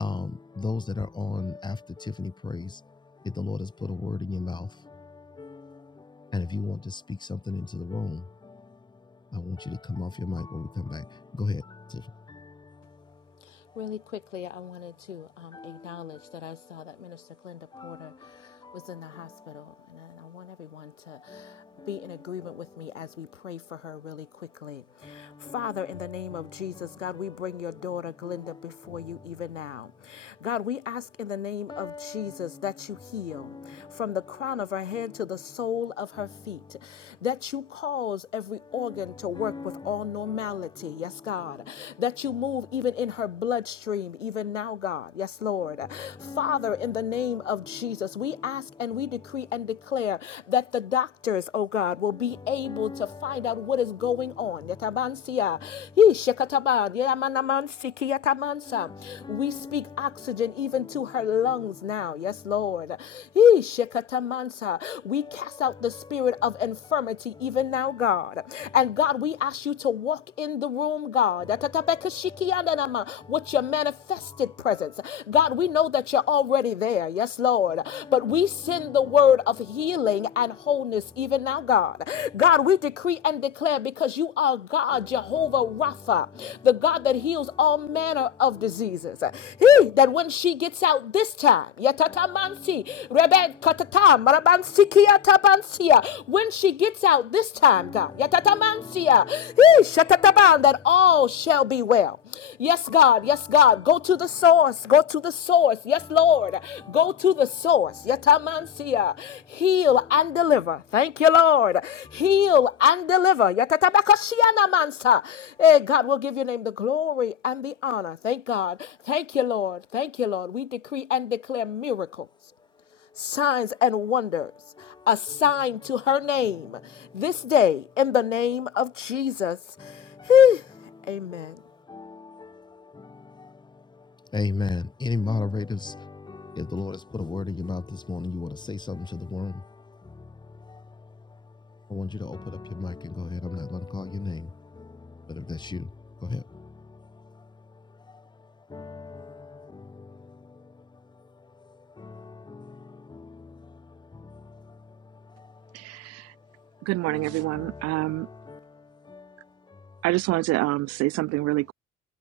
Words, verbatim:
Um, those that are on after Tiffany prays, if the Lord has put a word in your mouth, and if you want to speak something into the room, I want you to come off your mic when we come back. Go ahead, Tiffany. Really quickly, I wanted to um, acknowledge that I saw that Minister Glenda Porter was in the hospital, and I want everyone to be in agreement with me as we pray for her really quickly. Father, in the name of Jesus, God, we bring your daughter Glenda before you even now. God, we ask in the name of Jesus that you heal from the crown of her head to the sole of her feet, that you cause every organ to work with all normality, yes, God, that you move even in her bloodstream, even now, God, yes, Lord. Father, in the name of Jesus, we ask and we decree and declare that the doctors, oh God, will be able to find out what is going on. We speak oxygen even to her lungs now. Yes, Lord. We cast out the spirit of infirmity even now, God. And God, we ask you to walk in the room, God, with your manifested presence. God, we know that you're already there. Yes, Lord. But we send the word of healing and wholeness even now, God. God, we decree and declare, because you are God, Jehovah Rapha, the God that heals all manner of diseases. He, that when she gets out this time, when she gets out this time, God, that all shall be well. Yes, God. Yes, God. Go to the source. Go to the source. Yes, Lord. Go to the source. Yatamansia. Heal and deliver. Thank you, Lord. Heal and deliver. Yatatabakashianamansa. Hey, God, we'll give your name the glory and the honor. Thank God. Thank you, Lord. Thank you, Lord. We decree and declare miracles, signs and wonders assigned to her name this day in the name of Jesus. Amen. Amen. Any moderators, if the Lord has put a word in your mouth this morning, you want to say something to the room, I want you to open up your mic and go ahead. I'm not going to call your name, but if that's you, go ahead. Good morning, everyone. Um, I just wanted to um, say something really quick.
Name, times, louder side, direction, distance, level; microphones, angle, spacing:
voice 1, 0.0-0.3 0.6-1.8 2.2-2.7 3.4-4.7 5.4-5.5 6.3-6.8 7.3-8.2 9.3-11.0 11.4-11.6 15.5-15.7 17.8-17.9 31.7-32.3 33.4-33.6 38.8-39.0 39.3-39.8 46.2-46.7 52.7-53.1 58.7-58.8 59.3-59.7 65.3-65.4 78.1-78.3 78.7-78.9 97.8-98.1 98.4-99.0 100.2-100.4 131.9-132.1 134.3-136.0 136.5-137.8 138.1-139.5 141.9-142.4 142.7-144.4 145.4-145.8 146.3-146.4 148.7-149.2 157.1-157.3 157.5-157.7, left 3 dB, 10° left, 0.9 m, -32 dB
voice 2, 13.8-17.2 17.4-18.1 18.9-21.2 21.9-24.3 24.6-24.8 25.1-25.3 25.5-122.3 123.2-124.5 124.8-130.7 131.1-131.6, left 9 dB, 85° left, 1.4 m, -23 dB
voice 3, 155.7-156.3 156.9-158.3 160.0-161.7, right 20 dB, 45° right, 0.4 m, -26 dB
figure-of-eight pair, 50°, 36 cm